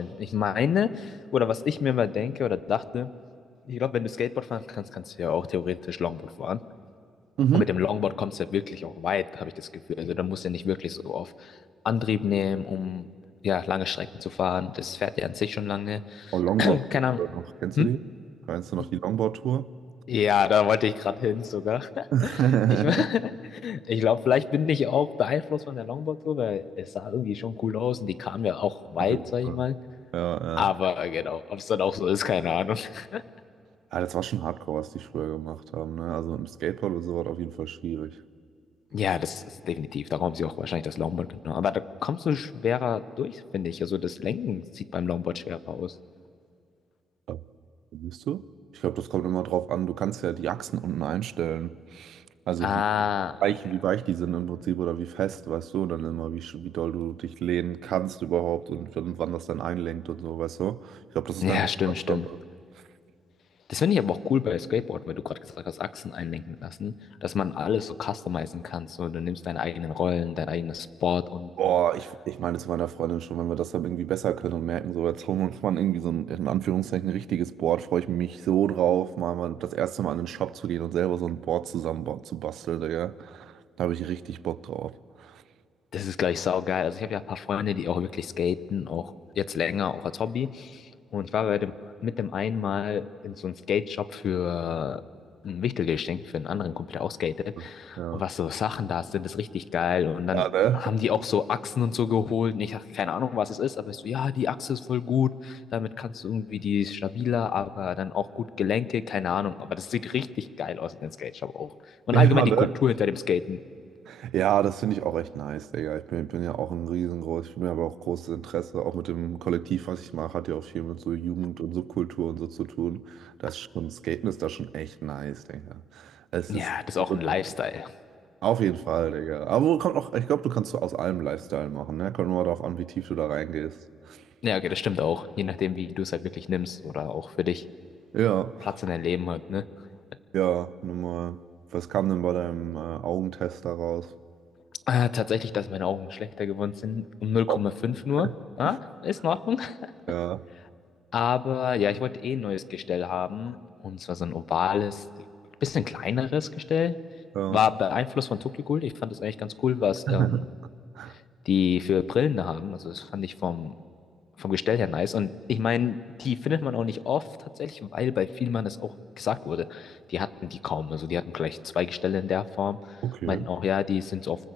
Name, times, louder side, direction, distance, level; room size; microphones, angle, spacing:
voice 1, 0.0-3.1 3.7-6.6 7.5-11.6 11.8-13.1 13.4-17.2 17.8-17.9 20.1-29.8 30.6-33.2 38.9-45.9 52.6-53.5 61.4-62.3 63.7-66.9 67.2-71.7 85.9-91.7 92.0-95.0 95.4-100.5 100.7-111.7 112.1-113.6 126.5-127.9 134.4-137.6 138.7-139.6 144.9-148.3 148.6-149.9 151.1-153.6 153.8-155.0 155.6-157.0 157.5-160.4 161.5-163.7 164.4-167.3 167.6-168.9 169.2-173.0 173.3-174.4, left 8 dB, 60° left, 0.7 m, -28 dB
voice 2, 7.4-7.7 16.3-16.8 17.2-18.0 18.5-19.7 22.1-23.1 29.0-29.5 30.1-30.7 33.9-38.1 47.3-47.4 47.9-48.4 48.7-52.8 53.4-61.6 62.1-62.2 71.6-85.4 98.0-98.2 100.3-100.8 112.1-112.7 114.1-126.7 127.1-127.4 128.4-133.7 134.1-134.2 138.1-138.7 140.3-141.4 141.7-144.1 147.5-147.6 148.2-148.3 148.6-148.7 150.1-150.4 157.3-157.6 160.1-160.5 161.0-161.1 173.0-173.4, right 11 dB, 85° right, 0.6 m, -28 dB
24.5 x 19.5 x 8.1 m
cardioid pair, 155°, 0 cm